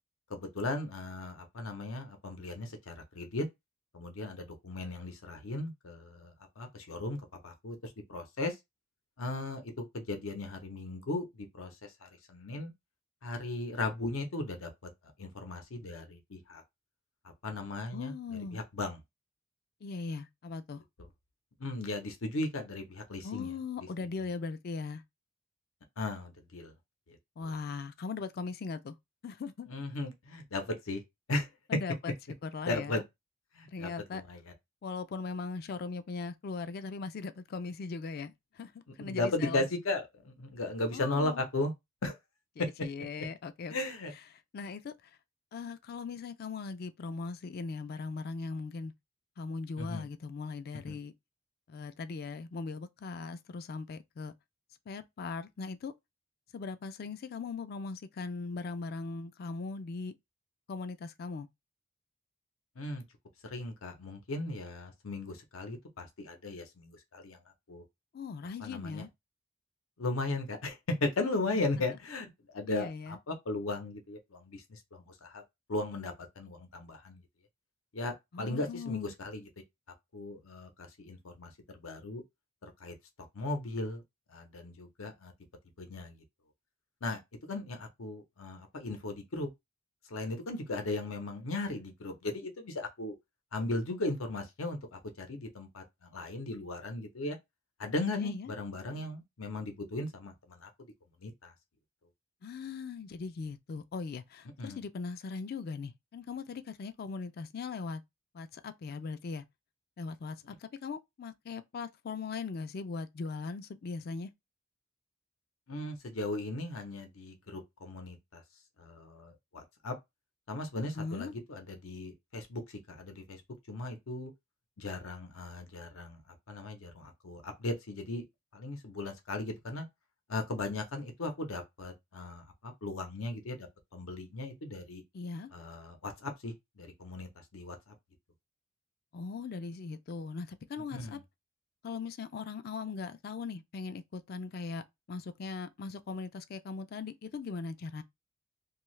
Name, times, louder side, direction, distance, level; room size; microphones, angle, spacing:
voice 1, 0.3-3.5 3.9-7.2 7.4-8.6 9.2-11.7 12.0-12.7 13.2-14.7 15.2-16.6 17.4-18.1 18.5-19.0 21.6-23.5 24.2-24.3 26.0-26.7 27.1-27.2 29.7-31.0 31.3-31.5 32.7-33.0 33.5-34.4 39.1-41.7 42.0-42.2 42.6-42.7 43.7-44.1 49.8-50.1 50.9-51.0 62.8-63.0 63.4-67.4 67.7-67.8 68.6-69.1 70.0-72.3 72.5-72.9 73.3-75.4 75.7-77.2 77.9-79.5 80.1-82.2 82.6-82.9 83.3-84.0 84.3-85.3 85.8-86.2 87.0-89.5 90.1-93.1 93.5-97.4 97.8-100.7 101.2-101.5 104.6-104.8 115.7-118.4 118.8-120.0 120.5-122.6 122.9-123.4 123.7-124.3 124.8-126.2 126.5-128.2 128.5-129.8 130.3-133.6 133.9-135.0 135.5-137.9 140.9-141.2, left 2 dB, 90° left, 0.7 m, -37 dB
voice 2, 17.9-18.6 19.8-20.8 23.2-25.0 27.4-29.0 29.2-29.7 31.7-32.1 32.4-33.0 33.7-34.2 34.8-38.7 39.0-39.7 40.9-41.4 42.6-43.7 44.1-44.9 45.5-48.9 49.4-51.1 51.7-54.3 54.9-55.9 56.5-60.1 60.7-61.5 68.1-69.1 71.5-71.8 72.7-73.2 78.3-79.1 98.1-98.5 102.4-108.0 108.3-109.4 110.0-114.3 120.9-121.3 135.1-135.5 139.1-141.2 141.8-144.8 145.1-148.0, left 4 dB, 50° left, 0.3 m, -39 dB
2.7 x 2.3 x 3.1 m
head